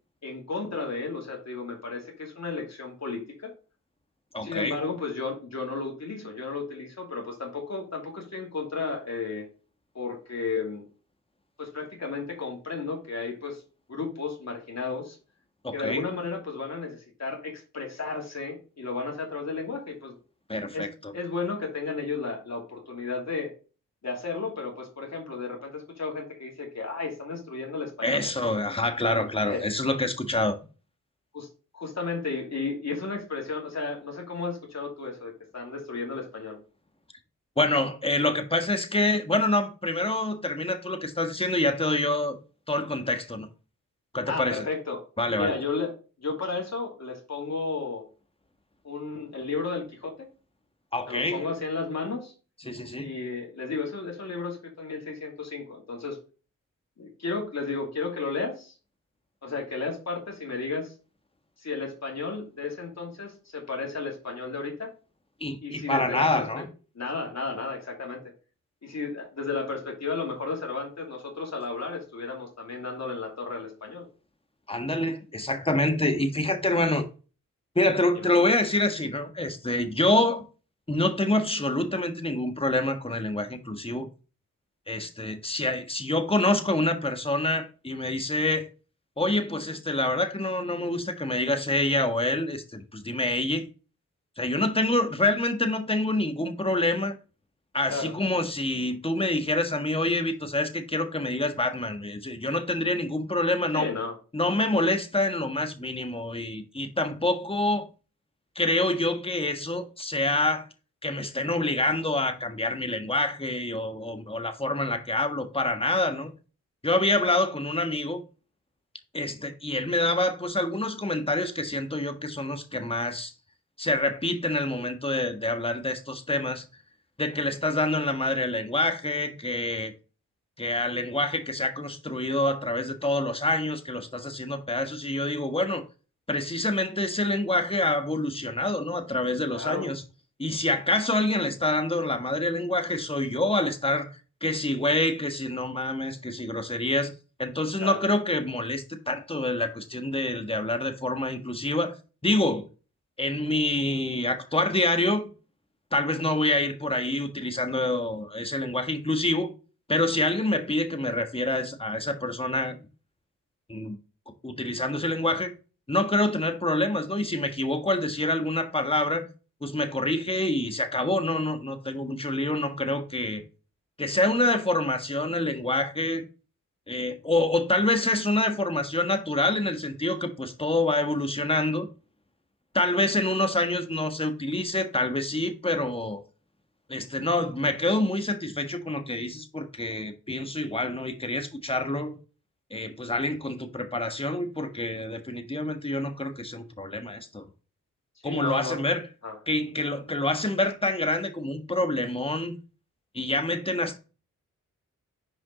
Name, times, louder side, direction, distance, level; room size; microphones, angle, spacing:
voice 1, 0.2-3.5 4.4-9.4 9.9-10.9 11.6-13.6 13.9-15.2 15.7-20.1 20.7-20.9 21.1-23.5 24.0-28.2 29.4-29.6 31.3-31.5 31.7-36.6 44.3-45.0 45.4-45.9 46.2-48.0 48.8-50.3 51.1-52.3 53.0-56.2 57.0-58.7 59.4-60.9 61.6-64.9 65.6-66.6 66.9-68.2 68.8-74.1 78.1-78.4 97.9-98.1 103.7-104.2 139.5-139.9 147.8-148.0 198.2-198.8 199.2-199.4, left 4 dB, 50° left, 2.6 m, -33 dB
voice 2, 4.3-4.8 15.6-16.0 20.5-21.1 28.0-30.6 37.6-42.4 42.7-43.5 44.1-44.6 45.2-45.6 50.9-51.5 52.6-53.1 65.4-66.7 74.7-77.1 77.7-80.5 80.9-84.1 84.9-88.7 89.2-93.7 94.4-97.2 97.7-103.8 104.3-107.9 108.5-110.7 111.0-116.3 116.8-118.2 119.1-123.3 123.8-126.6 127.2-129.9 130.6-135.8 136.3-140.0 140.4-147.1 147.4-151.9 152.2-152.7 153.2-155.3 155.9-159.5 159.9-162.8 163.7-164.0 164.4-165.5 165.9-169.3 169.6-173.4 174.0-176.2 176.9-181.9 182.7-186.2 186.9-192.1 192.7-197.4 198.2-199.0 199.5-202.5 203.1-204.0, left 2 dB, 15° left, 1.5 m, -26 dB
6.3 x 5.0 x 4.0 m
cardioid pair, 50°, 33 cm